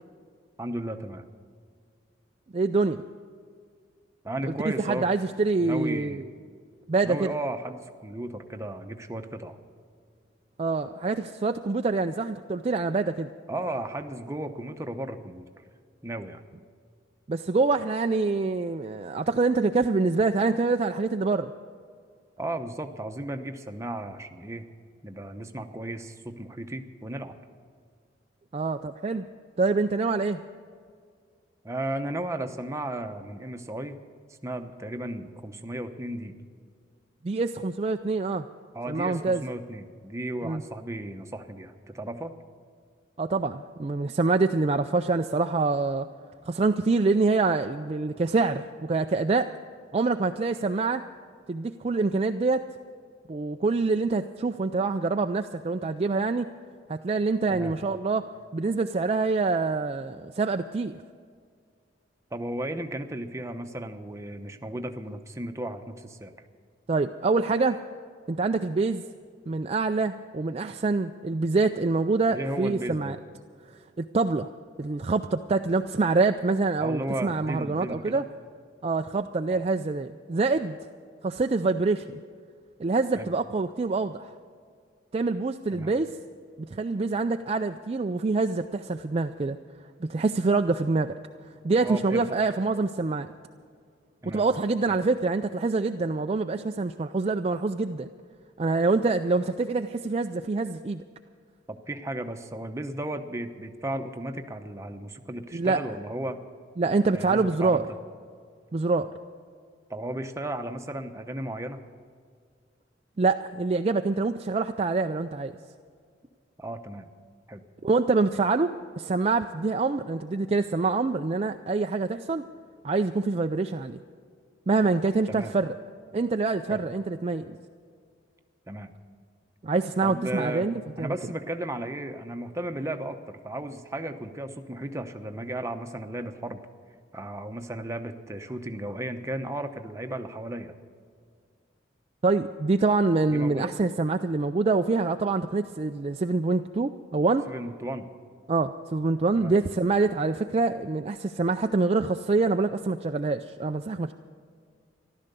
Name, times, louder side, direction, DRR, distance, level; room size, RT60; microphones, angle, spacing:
voice 1, 0.6-1.3 4.2-5.1 5.6-6.2 7.0-9.6 13.5-15.4 16.0-16.4 22.4-24.7 25.0-27.4 31.6-34.0 34.4-36.3 38.7-42.3 57.5-57.8 62.3-66.3 72.3-73.2 76.8-78.2 79.5-79.7 83.2-83.3 85.7-85.9 91.8-92.2 94.2-94.5 94.9-95.0 101.7-106.4 107.1-107.8 109.9-111.8 116.6-117.1 117.5-117.6 125.3-125.5 126.7-126.8 128.7-128.9 130.0-130.7 131.0-136.6 137.1-140.7 143.3-143.7 147.5-148.1 149.4-149.6, right 1 dB, 15° right, 6 dB, 0.8 m, -35 dB
voice 2, 2.5-3.0 4.4-4.5 4.8-6.3 6.9-7.3 10.6-13.3 17.3-21.5 28.5-29.2 29.6-30.4 37.2-38.5 38.9-39.4 40.4-40.6 43.2-46.1 46.5-49.5 49.9-51.0 51.5-52.6 53.3-56.5 56.9-58.2 58.5-61.0 66.9-67.8 68.3-69.0 69.5-73.2 74.0-74.5 74.8-78.2 78.8-80.8 81.2-82.2 82.8-84.3 85.1-86.1 86.6-89.6 90.0-91.1 91.6-93.3 94.3-98.1 98.6-101.0 105.5-105.8 106.8-107.8 108.7-109.1 113.2-115.5 117.8-118.7 119.0-122.4 122.8-124.0 124.7-125.7 126.1-127.6 129.6-131.1 142.2-147.4 148.5-154.1, right 3 dB, 30° right, 7 dB, 0.4 m, -25 dB
14.5 x 12.5 x 6.8 m, 2.1 s
head